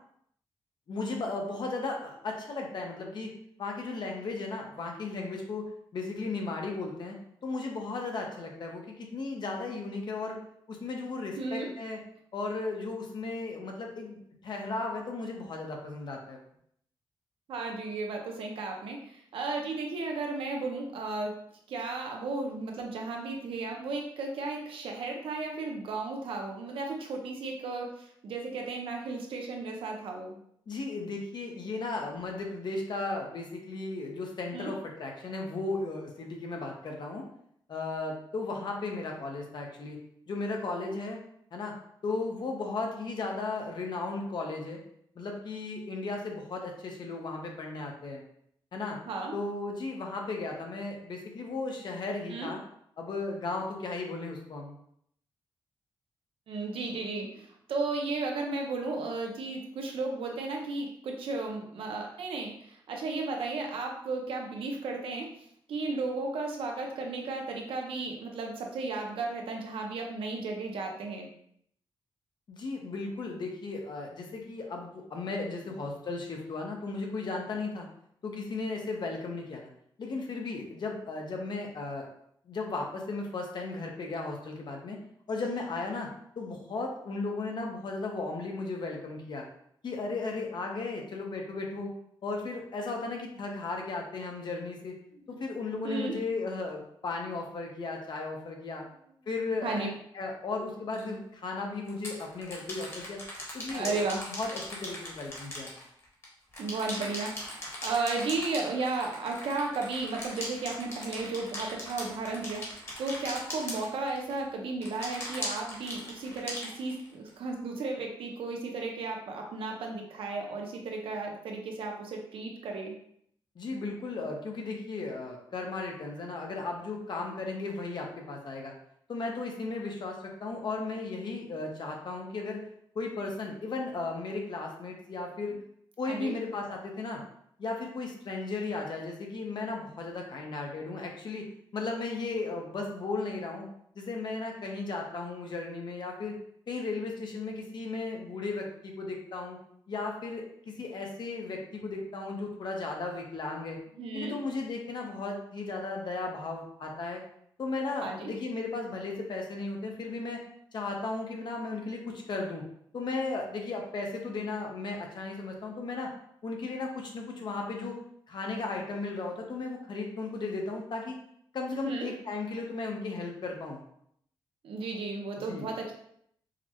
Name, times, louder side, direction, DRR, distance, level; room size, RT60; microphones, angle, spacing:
voice 1, 0.9-3.3 3.6-7.2 7.4-10.4 10.7-12.0 12.3-14.2 14.4-16.4 30.7-37.2 37.7-40.0 40.3-41.2 41.5-41.7 42.0-44.8 45.1-48.2 48.7-49.0 49.3-52.6 53.0-54.7 72.5-77.9 78.2-79.7 80.0-82.0 82.4-85.0 85.3-86.1 86.4-89.5 89.8-91.9 92.2-95.0 95.3-98.9 99.3-99.9 100.1-103.2 103.5-104.0 104.3-105.7 123.6-128.7 129.1-132.6 132.9-135.6 136.0-137.2 137.6-143.7 143.9-146.4 146.7-149.6 149.9-153.8 154.1-157.2 157.6-160.4 160.7-162.7 162.9-166.1 166.4-168.0 168.3-171.2 171.5-173.8 175.5-175.7, left 3 dB, 55° left, 1 dB, 0.8 m, -35 dB
voice 2, 11.3-11.7 17.5-21.4 21.7-30.4 34.5-34.7 49.1-49.4 52.3-52.5 56.5-65.3 65.7-71.3 95.1-95.4 95.8-96.2 99.6-99.9 103.7-104.2 106.6-123.0 136.1-136.3 154.0-154.4 158.0-158.3 171.7-172.1 174.6-175.9, right 3 dB, 85° right, 2 dB, 0.7 m, -34 dB
sound 1, 100.9-101.0 101.9-106.3 106.5-114.4 114.8-117.3, left 1 dB, 30° left, 1.3 m, -39 dB
5.0 x 2.1 x 2.9 m, 0.69 s
cardioid pair, 105°, 9 cm